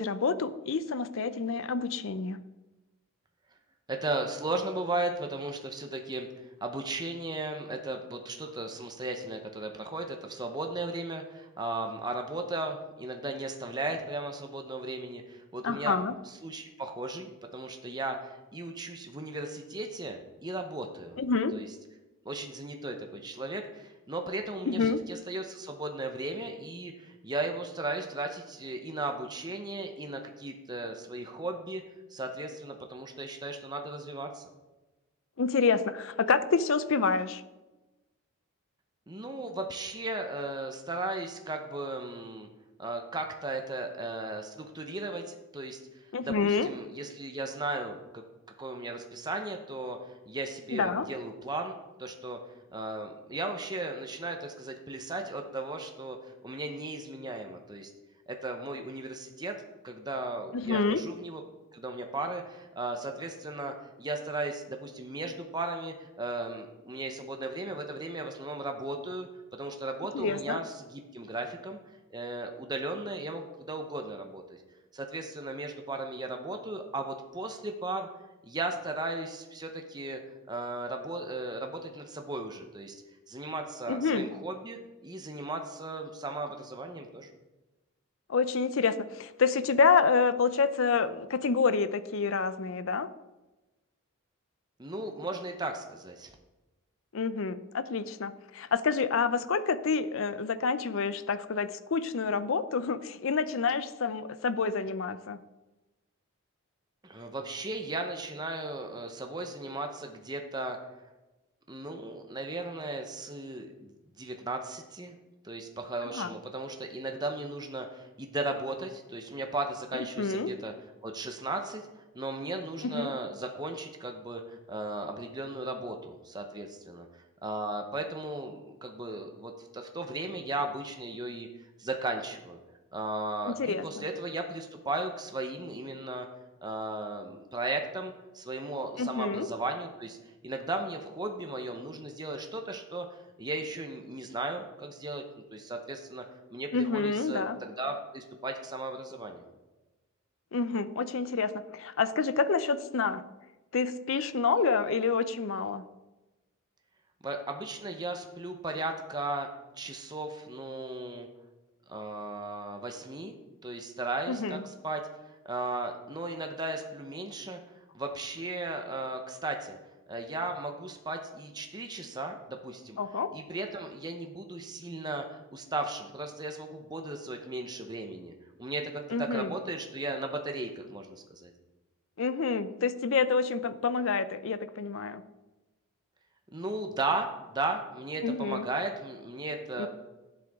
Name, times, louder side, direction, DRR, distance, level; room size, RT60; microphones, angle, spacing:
voice 1, 0.0-2.4 15.6-16.1 21.2-21.5 24.7-25.0 35.4-37.4 46.1-46.7 50.7-51.1 60.5-61.0 70.1-70.6 83.9-84.3 88.3-93.1 97.1-105.4 116.1-116.3 119.9-120.5 122.8-123.1 133.4-134.0 139.0-139.5 146.7-147.6 150.5-153.2 153.7-155.8 164.3-164.6 173.0-173.3 179.1-179.5 182.2-185.2 188.2-188.7 189.8-189.9, left 5 dB, 70° left, 14 dB, 0.5 m, -28 dB
voice 2, 3.9-6.3 6.6-16.0 16.2-21.2 21.5-21.7 22.2-31.8 32.1-34.5 39.1-42.5 42.8-48.2 48.6-52.4 52.7-57.9 58.3-59.6 59.8-61.4 61.7-71.8 72.1-74.4 74.9-78.1 78.4-80.2 80.5-83.0 83.3-87.3 94.8-96.3 107.0-110.8 111.7-113.9 114.2-115.2 115.4-120.7 121.0-121.9 122.1-131.5 131.8-132.6 132.9-136.3 136.6-140.2 140.4-145.2 145.5-146.2 146.5-149.4 157.2-159.5 159.8-161.3 161.9-163.3 163.6-167.6 167.9-169.8 170.1-173.0 173.3-178.3 178.6-181.5 186.5-189.9, right 2 dB, 20° right, 4 dB, 0.8 m, -36 dB
11.5 x 7.7 x 3.6 m, 1.1 s
head